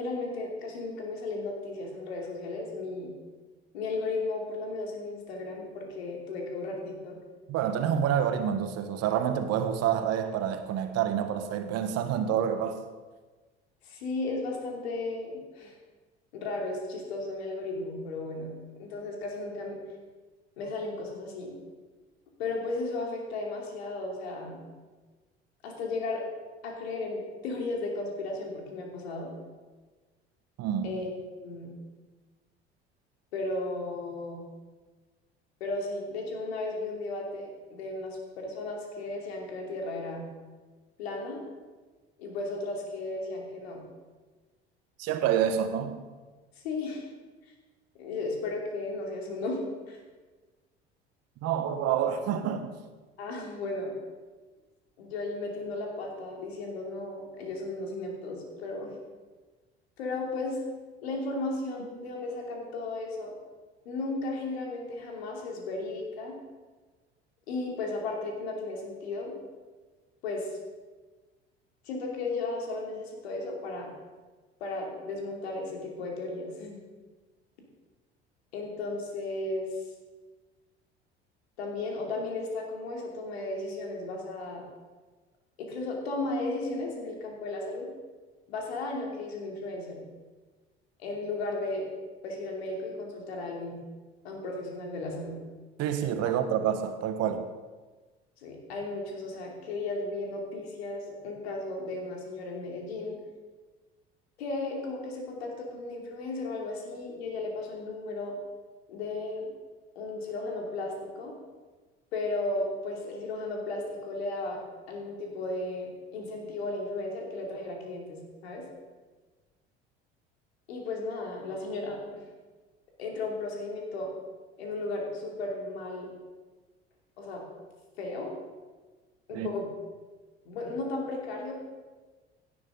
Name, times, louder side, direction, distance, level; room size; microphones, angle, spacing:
voice 1, 0.0-3.1 3.7-7.2 13.8-15.7 16.3-18.5 18.8-19.8 20.6-21.5 22.4-24.6 25.6-26.2 26.6-29.3 30.8-31.7 33.3-34.4 35.6-40.2 41.0-41.4 42.2-43.8 46.6-47.0 48.0-50.0 53.2-53.9 55.0-59.0 60.0-60.6 61.0-63.3 63.8-66.4 67.5-69.3 70.2-70.5 71.9-73.9 74.6-76.8 78.5-79.7 81.6-84.6 85.6-87.9 88.5-90.0 91.0-91.9 92.2-93.7 94.2-95.4 98.4-103.2 104.4-108.4 108.9-109.5 109.9-111.3 112.1-114.6 114.9-118.6 120.7-122.2 123.0-124.1 124.6-126.1 127.2-127.4 128.0-128.3 129.3-129.7 130.4-131.6, left 2 dB, 75° left, 2.9 m, -35 dB
voice 2, 7.5-12.8 30.6-30.9 45.0-46.0 51.4-52.7 95.8-97.4 129.3-129.5, right 9 dB, 50° right, 1.3 m, -28 dB
17.0 x 9.2 x 3.8 m
figure-of-eight pair, 65°, 32 cm